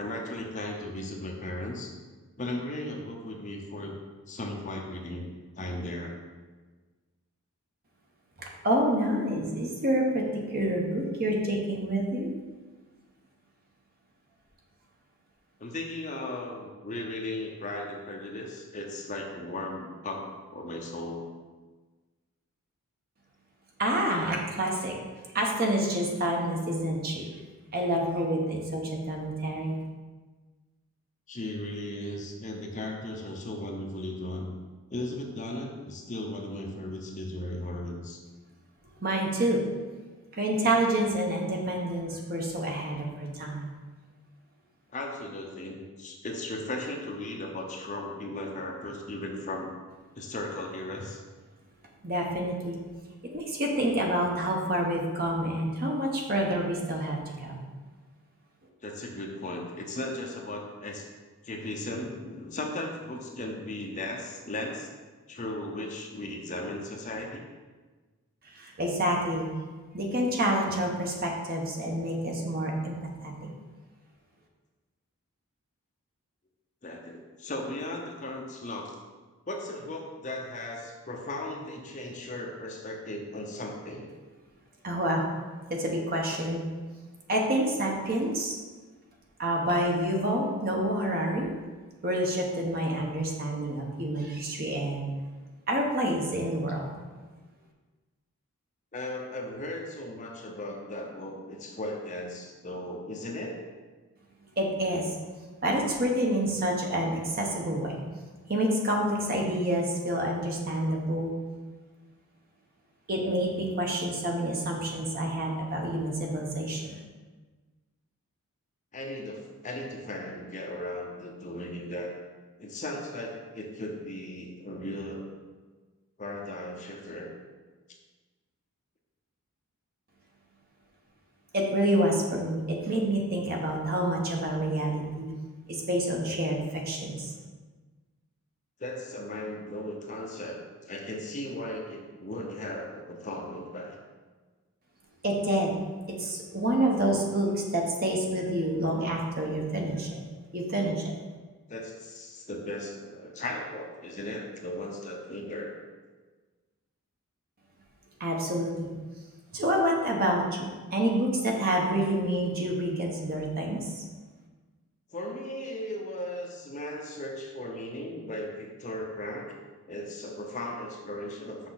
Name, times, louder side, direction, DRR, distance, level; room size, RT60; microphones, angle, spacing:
voice 1, 0.0-1.9 2.4-3.9 4.3-5.3 5.6-6.2 15.6-21.2 31.3-34.5 34.9-38.2 44.9-49.7 50.2-51.2 58.8-61.1 61.4-64.9 65.3-67.4 73.2-73.3 76.8-78.9 79.5-84.1 98.9-103.6 118.9-122.2 122.6-125.3 126.2-127.3 138.8-144.0 151.7-155.7 165.1-169.6 169.9-171.7, left 1 dB, 35° left, 1 dB, 0.7 m, -37 dB
voice 2, 8.4-12.3 23.8-25.0 25.3-27.3 27.7-29.8 39.0-39.7 40.3-43.7 52.0-52.8 53.3-57.6 68.5-69.5 69.9-73.3 84.8-85.3 85.7-86.7 87.3-88.6 89.4-91.5 92.0-95.1 95.7-96.9 104.6-105.2 105.6-108.0 108.5-111.3 113.1-116.9 131.5-135.3 135.7-137.3 145.2-145.8 146.1-150.2 150.5-151.1 158.2-158.9 159.5-164.0, right 1 dB, 40° right, 0 dB, 1.0 m, -28 dB
6.3 x 5.6 x 4.0 m, 1.3 s
head